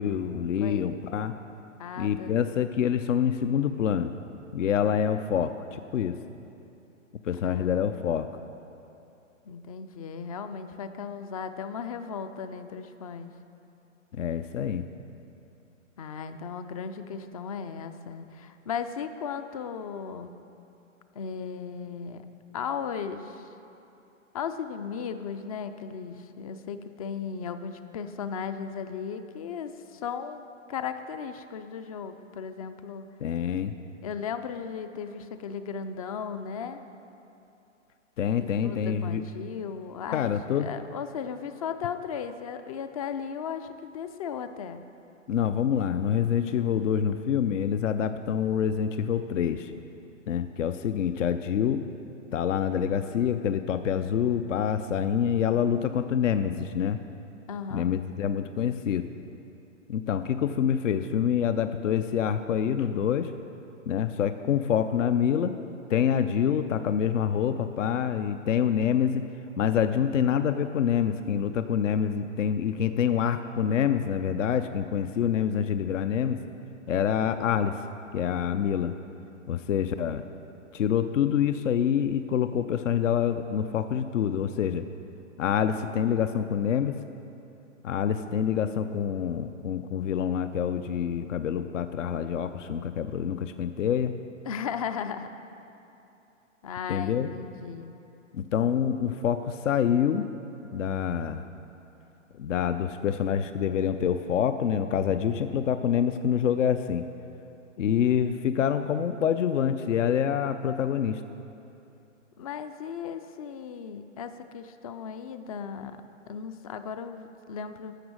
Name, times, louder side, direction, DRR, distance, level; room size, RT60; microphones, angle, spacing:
voice 1, 0.0-1.3 2.0-4.1 4.5-6.2 7.2-8.3 14.1-14.8 33.2-33.8 38.2-39.2 40.1-40.7 45.3-49.7 50.3-51.8 52.3-57.0 57.7-59.1 59.9-63.3 63.9-65.6 65.9-69.2 69.6-76.4 76.9-77.8 78.1-78.9 79.5-80.2 80.7-84.9 85.4-87.0 87.8-94.2 96.9-97.3 98.3-100.3 100.7-101.4 102.4-107.0 107.8-111.2, left 8 dB, 70° left, 10 dB, 0.6 m, -26 dB
voice 2, 0.6-1.0 1.8-2.4 7.4-7.8 9.5-13.3 16.0-20.3 21.1-22.3 22.5-23.5 24.3-33.1 34.0-36.8 38.4-44.8 57.5-57.9 94.5-95.3 96.6-97.9 112.4-116.0 116.3-117.9, left 7 dB, 30° left, 10 dB, 0.4 m, -36 dB
11.5 x 7.3 x 6.2 m, 2.8 s
hypercardioid pair, 125°, 39 cm